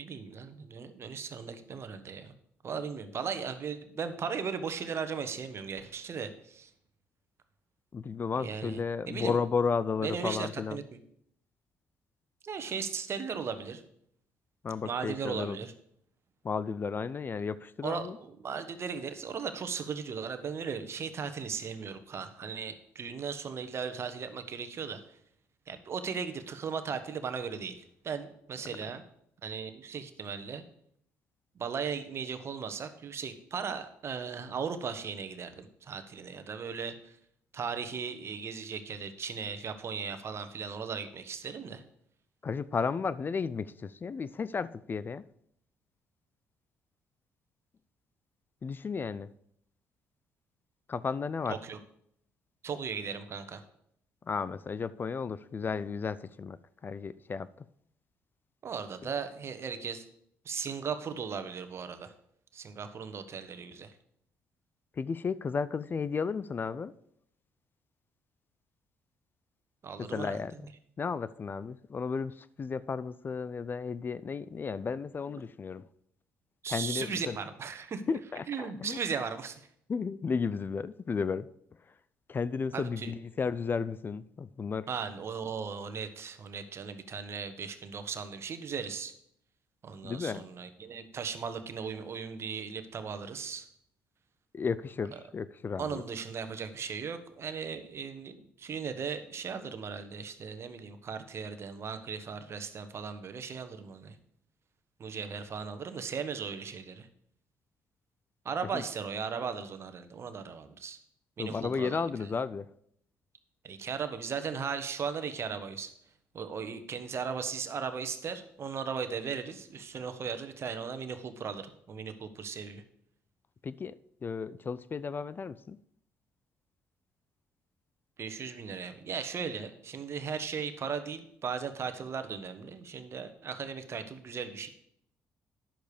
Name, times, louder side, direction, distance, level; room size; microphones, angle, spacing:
voice 1, 0.0-2.3 2.6-6.7 8.4-8.8 9.1-9.4 10.0-10.8 12.4-13.8 14.8-15.7 17.8-25.0 25.7-29.0 29.4-30.6 31.5-37.1 37.5-41.8 51.5-51.8 52.6-53.6 58.6-60.0 60.4-62.1 62.5-63.9 69.8-70.4 76.6-78.0 78.5-79.5 82.7-83.1 84.9-89.1 89.8-93.7 95.8-104.2 105.0-107.1 108.4-111.0 111.4-112.0 113.6-115.9 116.3-122.8 128.2-134.7, right 6 dB, 50° right, 1.2 m, -37 dB
voice 2, 7.9-10.8 14.6-15.6 16.4-18.2 42.4-45.2 48.6-49.3 50.9-51.6 54.2-56.6 56.8-57.5 65.0-66.9 70.0-70.5 71.0-75.9 76.7-77.4 78.1-79.0 79.9-81.5 82.3-84.9 90.0-90.4 94.5-96.0 108.7-108.8 111.4-112.7 123.6-124.0 124.2-125.8, left 5 dB, 35° left, 0.4 m, -33 dB
10.5 x 6.7 x 5.0 m
supercardioid pair, 70°, 6 cm